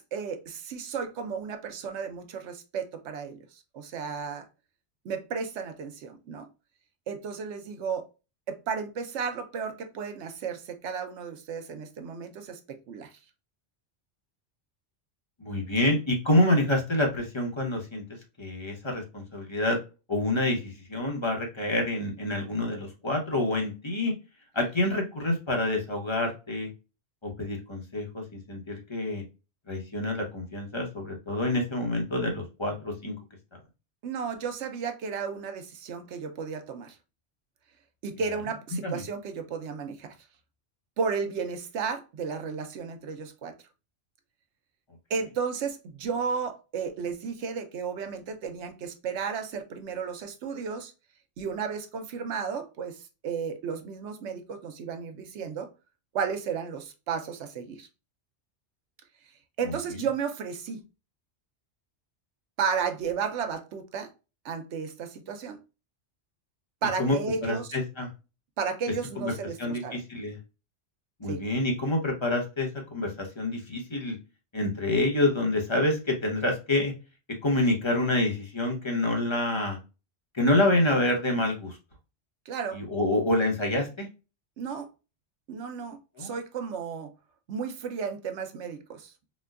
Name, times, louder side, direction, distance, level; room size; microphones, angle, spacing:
voice 1, 0.0-3.4 3.7-4.5 5.0-6.5 7.1-8.0 8.5-13.1 34.0-37.0 38.0-40.1 41.0-43.5 45.1-50.9 51.4-55.7 56.1-57.9 59.6-60.8 62.6-64.1 64.4-65.6 66.8-67.7 68.6-70.0 71.3-71.4 82.5-82.8 84.6-84.9 85.5-87.1 87.5-89.1, right 6 dB, 75° right, 0.9 m, -33 dB
voice 2, 15.4-18.0 18.4-19.8 20.1-24.1 24.5-26.7 27.2-29.2 29.7-33.1 38.8-39.0 59.7-60.0 67.0-68.1 69.2-69.3 69.6-70.4 71.2-74.2 74.5-76.9 77.4-79.8 80.3-81.8 82.7-84.1 86.2-86.3, left 1 dB, 25° left, 0.9 m, -27 dB
4.2 x 2.2 x 2.3 m
omnidirectional pair, 1.2 m